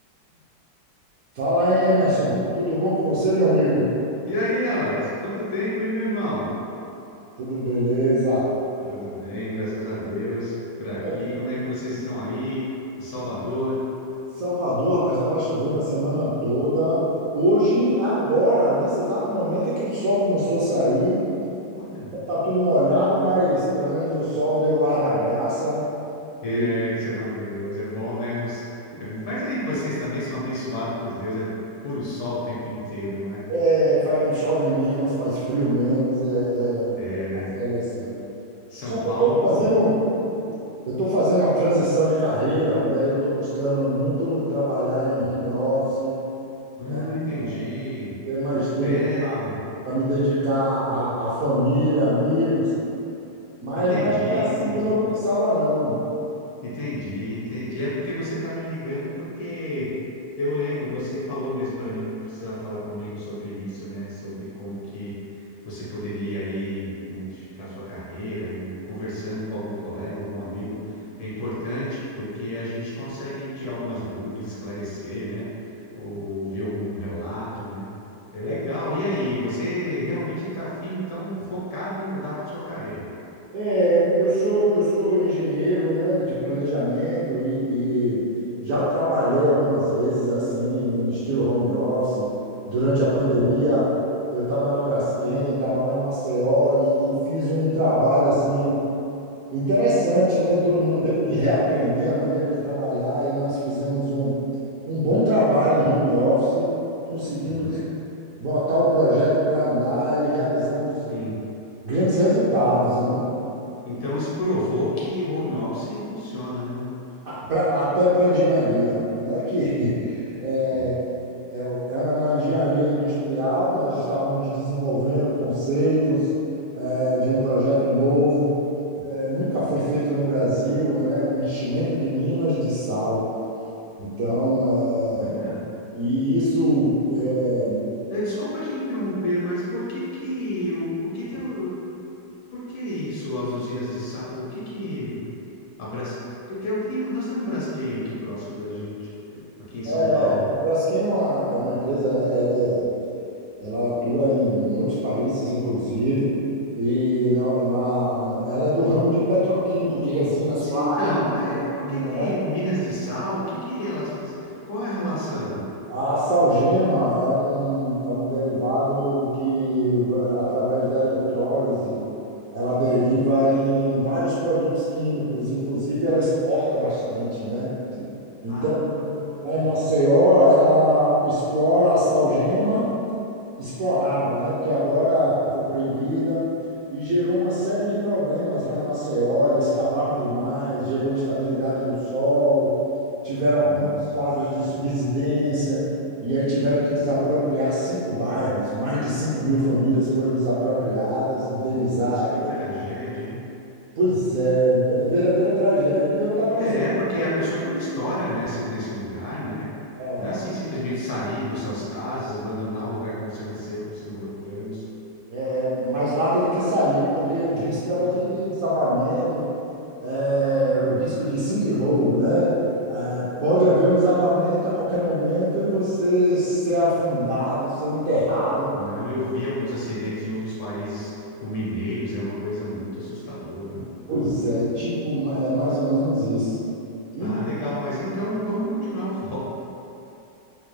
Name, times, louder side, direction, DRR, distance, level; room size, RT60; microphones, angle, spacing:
voice 1, 1.3-3.9 7.4-8.5 11.0-11.1 14.3-17.1 17.3-21.2 22.3-25.8 26.5-26.6 28.9-29.0 33.5-37.0 37.5-38.1 38.9-39.0 39.4-39.9 40.9-46.2 46.9-47.0 47.4-47.6 48.3-49.4 49.8-52.7 53.6-56.0 78.4-78.5 83.5-88.2 88.6-92.3 92.7-93.9 94.3-98.8 99.5-104.4 104.9-106.7 107.1-107.7 108.4-111.0 111.8-113.3 117.3-121.1 121.5-126.3 126.7-128.6 129.0-133.3 134.0-135.3 135.9-137.8 149.9-152.8 153.6-156.3 156.7-161.0 161.8-162.3 165.9-172.0 172.5-178.1 178.4-178.8 179.4-182.9 183.6-186.4 186.9-192.7 193.2-193.9 194.1-195.8 196.2-202.4 204.0-206.7 209.9-210.4 215.3-219.4 220.0-222.6 222.9-228.7 233.7-233.8 234.1-236.6 237.1-237.4, equal, 70° right, -10 dB, 0.8 m, -22 dB
voice 2, 4.3-6.5 8.9-12.7 13.0-13.9 21.7-22.1 26.4-31.5 31.8-33.4 37.0-37.5 38.7-39.7 46.8-48.1 48.8-49.6 53.7-55.0 56.6-59.9 60.4-77.9 78.3-83.1 107.4-107.9 111.1-111.4 113.8-116.9 120.7-121.0 135.1-135.6 138.1-141.7 142.5-145.2 145.8-146.2 146.5-149.1 149.6-150.5 160.6-165.6 176.0-176.4 176.8-177.1 178.5-179.7 193.6-194.2 201.9-203.4 206.6-209.7 210.2-214.9 217.7-218.2 228.7-233.9 237.2-239.4, left 1 dB, 85° left, -8 dB, 1.8 m, -30 dB
4.4 x 2.1 x 3.1 m, 2.9 s
omnidirectional pair, 2.1 m